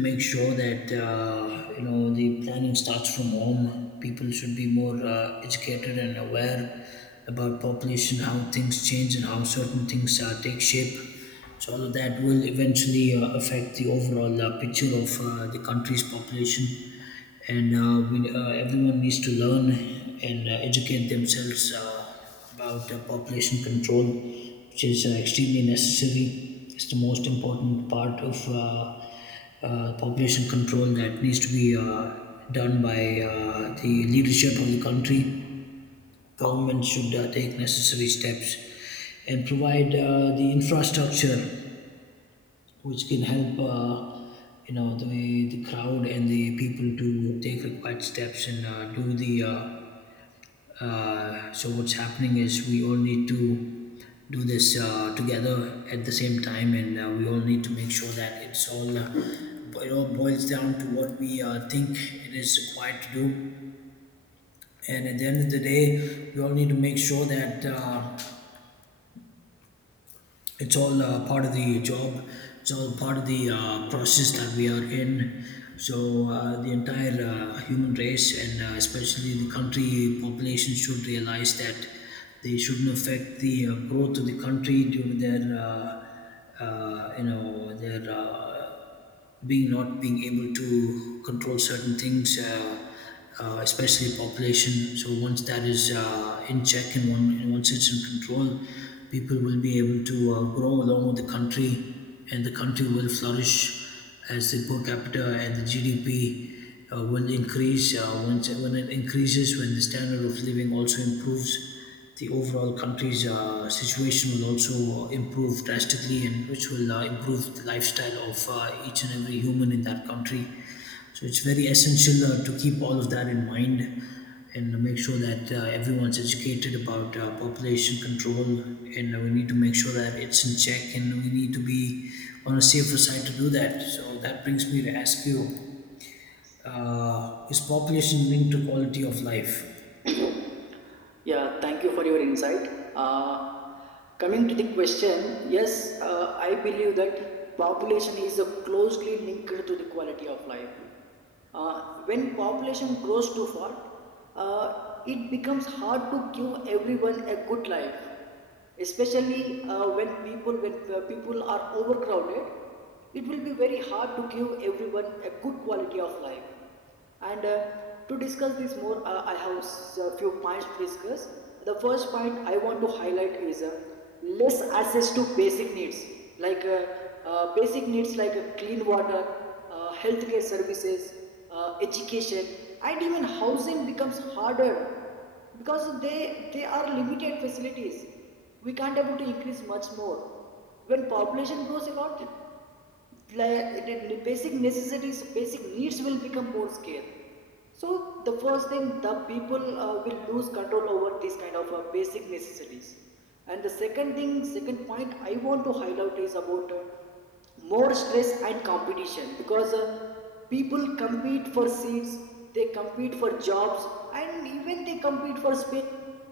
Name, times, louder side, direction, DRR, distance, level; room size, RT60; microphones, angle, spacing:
voice 1, 0.0-26.4 26.7-32.2 32.5-35.4 36.4-41.5 42.8-44.1 44.3-49.7 50.7-53.6 54.0-63.5 64.8-68.3 69.2-69.3 70.6-88.8 89.4-101.8 102.3-135.6 136.0-136.3 136.6-139.8, left 4 dB, 50° left, 8 dB, 0.4 m, -26 dB
voice 2, 141.3-142.6 142.9-143.4 144.2-147.3 147.6-150.9 151.5-153.8 154.4-154.7 155.1-157.9 158.8-162.4 163.1-166.4 167.2-167.7 168.1-171.3 171.6-173.7 174.2-176.1 176.4-176.9 177.2-179.3 179.7-181.1 181.5-182.5 182.8-184.9 185.5-188.0 188.6-190.3 190.9-192.3 193.3-197.0 197.8-198.0 198.3-202.9 203.5-206.8 207.6-209.9 210.5-212.2 212.5-215.8, right 2 dB, 30° right, 6 dB, 0.5 m, -28 dB
8.7 x 7.5 x 4.5 m, 2.1 s
head